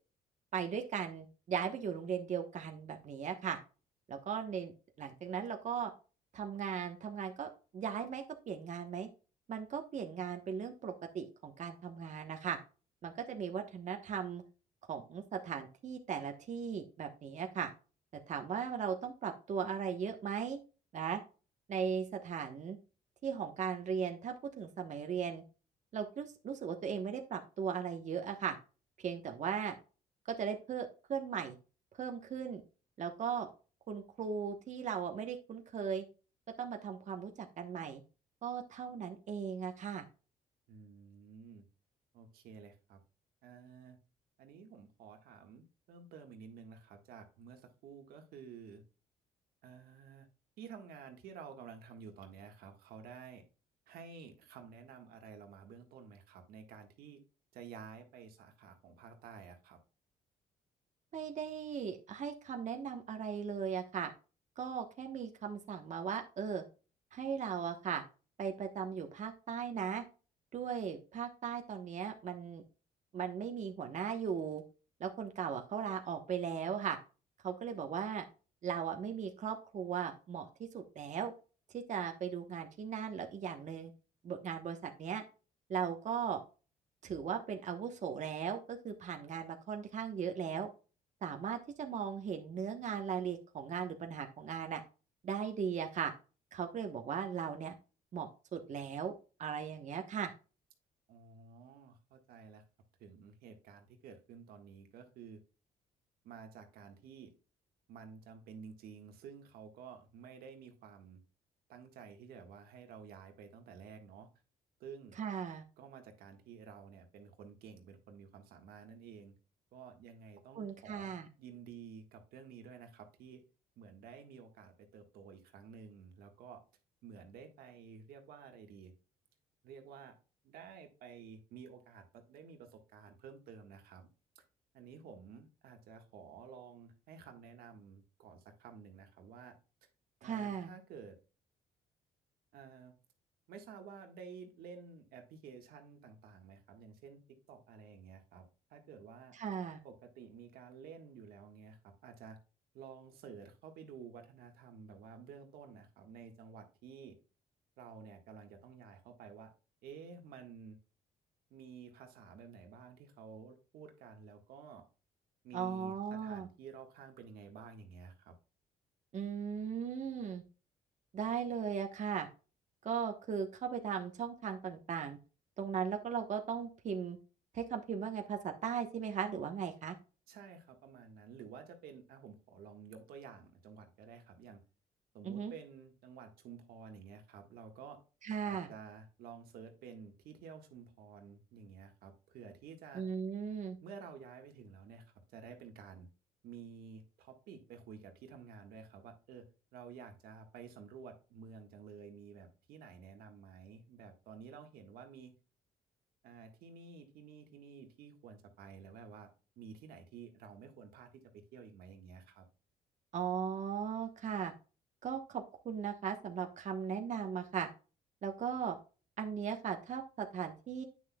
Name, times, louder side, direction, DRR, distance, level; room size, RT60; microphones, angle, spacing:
voice 1, 0.5-3.6 4.1-4.7 5.0-5.9 6.3-9.1 9.5-12.6 13.0-14.4 14.9-17.7 18.3-20.6 20.9-21.2 21.7-22.8 23.2-25.4 25.9-28.6 29.0-29.8 30.3-31.6 32.0-32.6 33.0-33.5 33.9-36.0 36.6-38.0 38.4-40.0 61.1-64.1 64.6-66.6 67.1-68.0 68.4-70.0 70.5-72.6 73.1-74.6 75.0-77.0 77.4-78.2 78.6-80.5 80.7-81.3 81.7-83.9 84.2-85.2 85.7-86.4 87.0-90.7 91.2-94.8 95.2-96.1 96.5-97.7 98.1-99.1 99.4-100.3 115.2-115.6 120.5-121.3 140.2-140.7 149.3-149.8 165.5-166.5 169.1-170.4 171.1-172.3 172.8-175.2 175.6-177.2 177.5-179.9 185.2-185.5 188.2-188.7 192.9-193.8 213.1-214.5 215.0-217.7 218.2-218.8 219.2-220.8, right 7 dB, 50° right, 4 dB, 1.1 m, -38 dB
voice 2, 40.7-41.7 42.1-43.0 43.4-44.0 44.4-48.8 49.6-50.3 50.6-53.4 53.9-57.2 57.5-59.8 101.1-102.6 103.0-105.4 106.2-107.3 107.9-111.2 111.7-114.3 114.8-115.2 115.8-119.3 119.7-123.4 123.8-126.6 127.0-128.9 129.6-130.1 130.4-134.1 134.3-134.4 134.7-139.6 139.8-139.9 140.2-141.2 142.5-142.9 143.5-147.2 147.5-149.3 149.8-152.4 152.7-157.1 157.8-159.5 159.8-160.8 161.5-164.8 165.4-168.3 180.3-184.6 185.1-188.0 188.4-193.1 193.8-196.1 196.4-199.5 199.7-205.3 206.2-209.3 209.6-212.4, right 6 dB, 85° right, 5 dB, 1.5 m, -52 dB
9.1 x 6.2 x 2.3 m, 0.33 s
cardioid pair, 100°, 15 cm